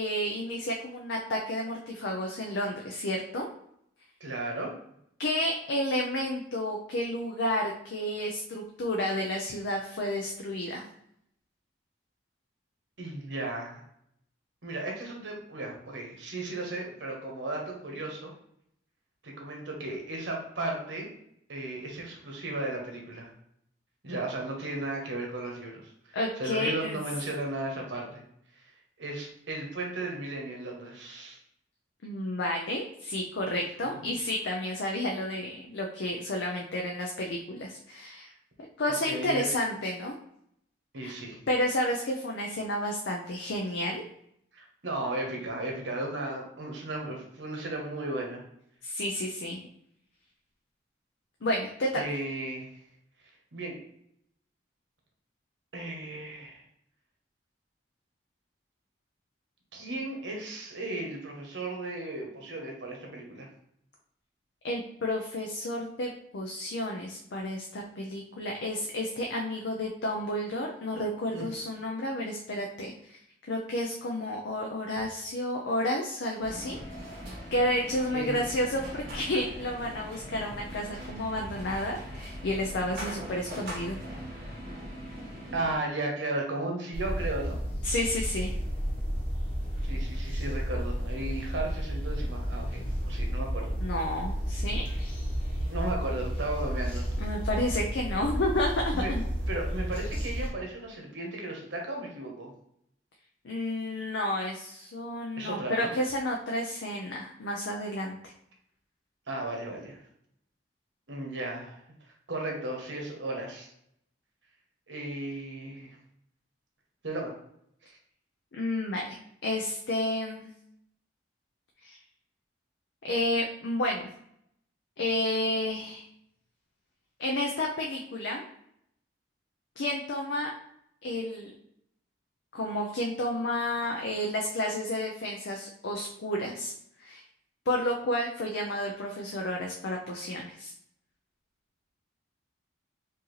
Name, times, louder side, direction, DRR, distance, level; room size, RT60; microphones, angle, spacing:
voice 1, 0.0-3.5 5.2-10.8 26.1-27.0 32.0-38.3 38.6-40.2 41.0-41.1 41.5-44.0 48.8-49.6 51.4-52.0 64.6-72.9 73.5-76.8 77.5-84.0 87.8-88.5 93.8-94.8 97.2-99.2 103.4-108.2 118.5-119.2 119.4-120.5 121.8-122.0 123.0-124.1 125.0-126.0 127.2-128.4 129.8-130.5 131.0-131.5 132.5-136.7 137.0-137.2 137.7-140.7, left 1 dB, 80° left, 0 dB, 0.5 m, -31 dB
voice 2, 4.2-4.7 13.0-13.8 14.6-18.3 19.2-21.1 21.5-23.3 24.0-28.2 28.5-28.7 29.0-31.4 33.8-34.2 38.2-38.3 39.1-39.5 40.9-41.4 44.5-48.4 51.9-52.8 53.5-53.8 55.7-56.6 59.7-63.5 71.3-71.5 78.1-78.4 85.5-87.6 89.8-93.8 95.7-97.0 98.9-99.1 99.5-102.5 105.4-105.9 109.3-110.0 111.1-111.8 112.3-113.7 114.9-116.0 117.0-117.3 117.8-118.0, right 2 dB, 80° right, 0 dB, 1.1 m, -35 dB
sound 1, 76.4-85.8, equal, 55° right, 1.6 m, -41 dB
sound 2, 86.9-100.5, equal, 30° left, 1.1 m, -32 dB
4.7 x 2.7 x 3.1 m, 0.73 s
head